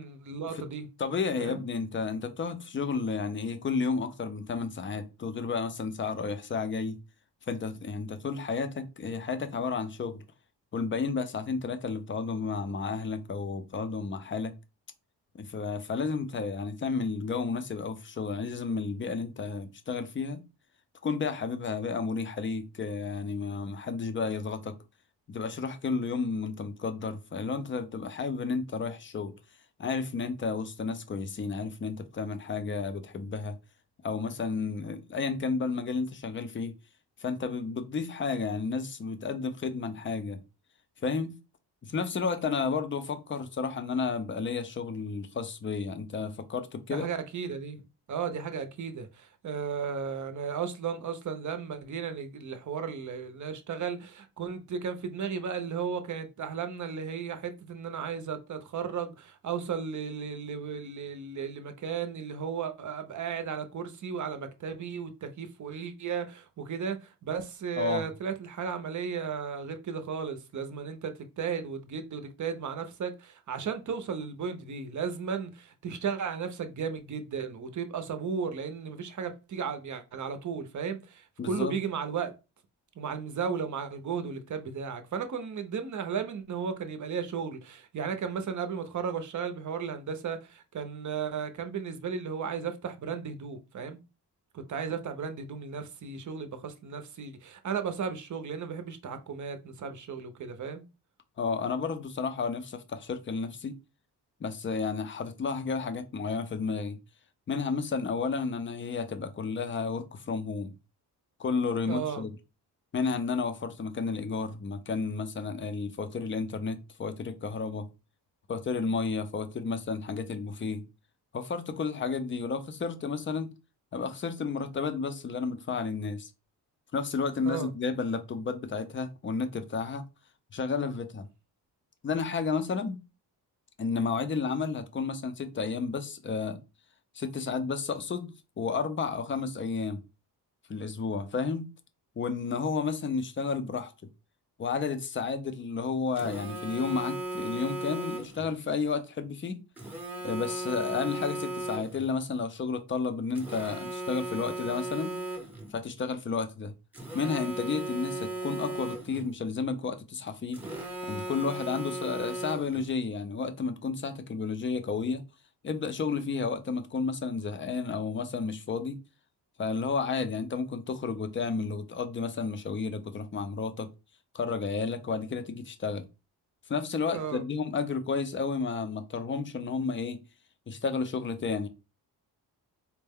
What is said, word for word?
اللقطة في دي. طبيعي يا ابني، انت انت بتقعد في شغل يعني ايه كل يوم اكتر من ثماني ساعات، وغير بقى مثلا ساعة رايح ساعة جاي. فانت يعني انت طول حياتك، هي حياتك عبارة عن شغل. والباقيين بقى ساعتين تلاتة اللي بتقعدهم مع, مع اهلك او بتقعدهم مع حالك. ف... فلازم ت... يعني تعمل جو مناسب أوي في الشغل. يعني لازم البيئة اللي انت بتشتغل فيها تكون بيئة حبيبها، بيئة مريحة ليك. يعني ما محدش بقى يضغطك، متبقاش روح كل يوم وانت متقدر. فلو انت بتبقى حابب ان انت رايح الشغل، عارف ان انت وسط ناس كويسين، عارف ان انت بتعمل حاجة بتحبها، او مثلا ايا كان بقى المجال اللي انت شغال فيه، فانت بت- بتضيف حاجة. يعني الناس بتقدم خدمة لحاجة، فاهم؟ في نفس الوقت انا برضو بفكر صراحة ان انا بقى ليا الشغل الخاص بيا. يعني انت فكرت دي بكده؟ حاجة أكيدة دي، اه دي حاجة أكيدة. آه أنا أصلا أصلا لما جينا نج- الحوار اللي أنا أشتغل، كنت كان في دماغي بقى اللي هو كانت أحلامنا اللي هي حتة إن أنا عايز أت- أتخرج، أوصل ل- ل- ل- ل- لمكان اللي هو أبقى قاعد على كرسي وعلى مكتبي والتكييف فوقيا وكده. بس آه اه. طلعت الحالة عملية غير كده خالص. لازم إن أنت تجتهد وتجد وتجتهد مع نفسك عشان توصل للبوينت دي. لازما تشتغل على نفسك جامد جدا وتبقى صبور، لان مفيش حاجه بتيجي على يعني على طول، فاهم؟ كله بالظبط. بيجي مع الوقت ومع المزاوله ومع الجهد والاجتهاد بتاعك. فانا كنت من ضمن احلامي ان هو كان يبقى ليا شغل. يعني انا كان مثلا قبل ما اتخرج واشتغل بحوار الهندسه، كان آه، كان بالنسبه لي اللي هو عايز افتح براند هدوم، فاهم؟ كنت عايز افتح براند هدوم لنفسي، شغل يبقى خاص لنفسي، انا ابقى صاحب الشغل، لان أنا ما بحبش تحكمات من صاحب الشغل وكده، فاهم؟ اه انا برضو صراحة نفسي افتح شركة لنفسي. بس يعني حاطط لها كده حاجات معينة في دماغي. منها مثلا اولا ان انا هي هتبقى كلها ورك فروم هوم، كله ريموت اه شغل. منها ان انا وفرت مكان الايجار، مكان مثلا الفواتير الانترنت، فواتير الكهرباء، فواتير المية، فواتير مثلا حاجات البوفيه. وفرت كل الحاجات دي، ولو خسرت مثلا ابقى خسرت المرتبات بس اللي انا بدفعها للناس. في نفس الوقت الناس اه جايبة اللابتوبات بتاعتها والنت بتاعها وشغالة في بيتها. ده انا حاجة مثلا ان مواعيد العمل هتكون مثلا ست ايام بس، آه ست ساعات بس اقصد، واربع او خمس ايام في الأسبوع، فاهم؟ وإن هو مثلا يشتغل براحته، وعدد الساعات اللي هو يعني في اليوم معاك اليوم كامل اشتغل في أي وقت تحب فيه. آه، بس أقل حاجة ست ساعات، إلا مثلا لو الشغل اتطلب إن أنت تشتغل في الوقت ده مثلا، فهتشتغل في الوقت ده. منها إنتاجية الناس هتكون أقوى بكتير، مش هلزمك وقت تصحى فيه. يعني كل واحد عنده سا- ساعة بيولوجية. يعني وقت ما تكون ساعتك البيولوجية قوية ابدأ شغل فيها. وقت ما تكون مثلا زهقان أو مثلا مش فاضي، فاللي هو عادي. يعني انت ممكن تخرج وتعمل وتقضي مثلا مشاويرك وتروح مع مراتك، تخرج عيالك، وبعد كده تيجي تشتغل. في نفس الوقت اه تديهم اجر كويس قوي، ما ما تضطرهمش ان هم ايه يشتغلوا شغل تاني.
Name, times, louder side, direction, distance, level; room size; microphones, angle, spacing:
voice 1, 0.0-0.9 1.4-1.6 46.9-47.8 48.1-82.3 83.0-94.0 94.5-100.8 111.9-112.2 127.4-127.7 177.1-177.4, right 6 dB, 45° right, 0.6 m, -35 dB
voice 2, 1.0-7.0 7.5-10.2 10.7-14.6 15.3-20.4 21.0-24.8 25.3-29.3 29.8-33.6 34.0-36.7 37.2-40.4 41.0-41.3 41.8-47.1 67.8-68.1 81.4-81.7 101.4-103.8 104.4-107.0 107.5-110.7 111.4-112.4 112.9-117.9 118.5-120.9 121.3-123.5 123.9-126.3 126.9-130.0 130.5-131.3 132.0-133.0 133.8-136.6 137.1-140.0 140.7-141.7 142.2-143.9 144.6-149.6 150.2-155.1 155.7-156.7 157.1-160.6 161.0-165.2 165.6-169.0 169.6-173.9 174.3-176.0 176.7-180.2 180.7-181.7, left 5 dB, 30° left, 0.5 m, -32 dB
Telephone, 146.2-148.5 149.8-152.1 153.4-155.7 156.9-159.3 160.5-162.9, right 2 dB, 5° right, 0.8 m, -37 dB
4.4 x 2.1 x 3.4 m
cardioid pair, 120°, 42 cm